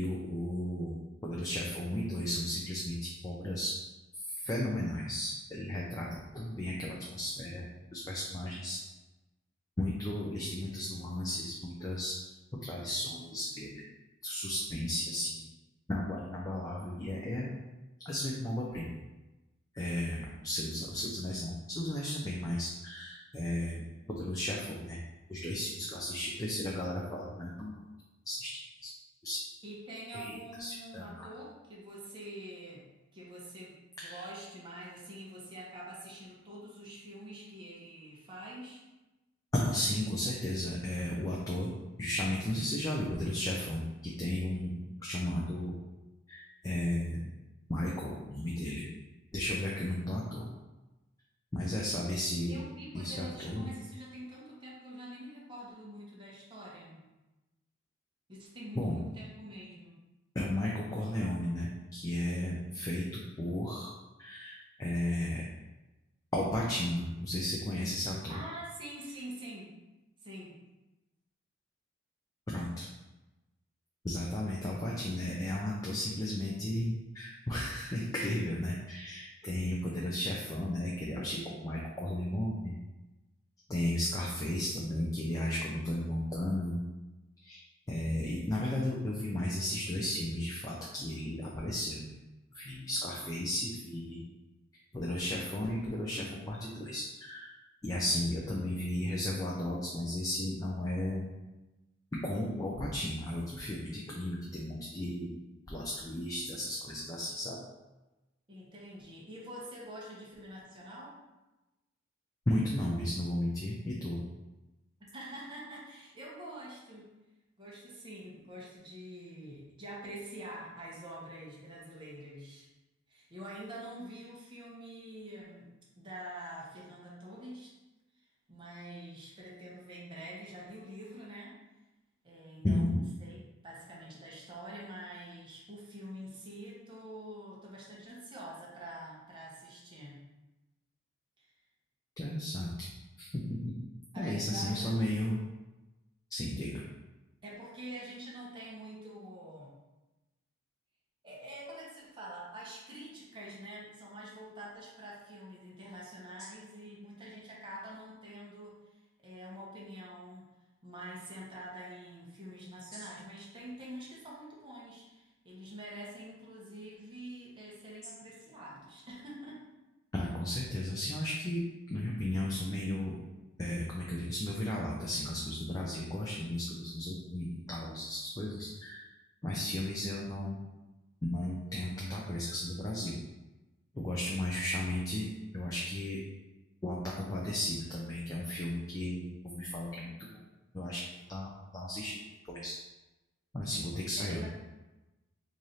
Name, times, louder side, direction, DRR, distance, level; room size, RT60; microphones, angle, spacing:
voice 1, 0.0-3.7 4.3-7.6 7.9-8.8 9.8-12.2 12.5-13.8 14.2-15.5 15.9-17.5 18.1-19.0 19.7-25.0 25.3-27.8 28.3-28.9 29.2-29.4 30.1-31.3 34.0-34.3 39.5-41.7 42.0-45.7 46.3-47.2 47.7-48.9 49.3-50.5 51.5-52.6 52.9-53.7 58.8-59.0 60.3-63.9 64.2-65.4 66.3-68.4 72.5-72.9 74.0-82.8 83.7-86.8 87.4-87.6 87.9-92.2 92.5-94.3 94.9-97.5 97.8-101.2 102.2-105.3 105.7-107.6 112.5-114.2 132.6-133.1 142.2-142.9 143.2-143.7 144.2-145.4 146.3-146.8 156.4-156.5 162.9-163.0 170.1-171.6 171.9-173.2 173.6-179.1 179.4-180.7 181.2-183.2 183.9-185.3 185.5-186.2 186.8-190.4 190.7-191.0 191.3-192.7 193.5-194.5, left 1 dB, 15° left, -4 dB, 0.4 m, -34 dB
voice 2, 29.6-32.9 33.1-38.8 52.5-57.1 58.3-60.0 68.3-69.7 70.2-70.6 108.5-111.2 115.1-117.1 117.6-122.7 123.1-125.7 126.0-127.7 128.5-131.6 132.2-132.9 133.2-140.2 141.4-141.5 144.1-145.2 147.4-149.7 151.2-158.8 159.2-160.5 160.8-169.6 194.2-194.5, right 1 dB, 25° right, -4 dB, 0.7 m, -46 dB
3.1 x 2.5 x 4.1 m, 1.1 s
head